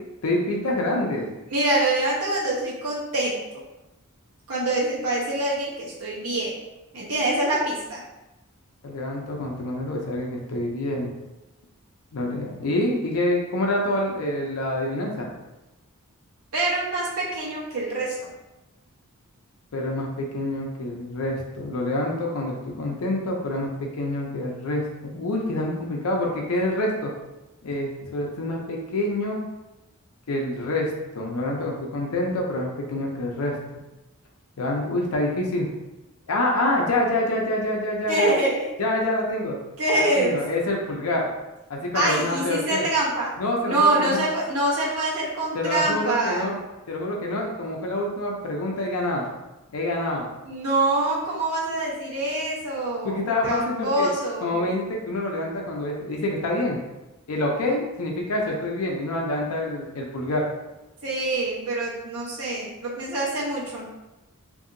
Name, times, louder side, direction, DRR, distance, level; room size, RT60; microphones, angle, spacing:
voice 1, 0.2-1.3 8.8-11.1 12.1-15.3 19.7-27.1 27.6-29.4 30.3-33.6 34.6-35.7 36.3-38.3 38.8-39.6 39.9-41.3 41.7-42.8 43.4-44.2 45.5-46.6 46.9-49.3 49.7-50.3 53.0-54.1 54.4-56.8 57.3-60.5, left 1 dB, 70° left, -1 dB, 0.5 m, -26 dB
voice 2, 1.5-3.4 4.5-6.6 6.9-8.0 16.5-18.2 38.1-38.7 39.8-40.4 41.9-43.4 43.7-46.5 50.4-54.7 61.0-63.8, right 2 dB, 75° right, -6 dB, 0.9 m, -25 dB
2.7 x 2.6 x 2.5 m, 1.0 s
head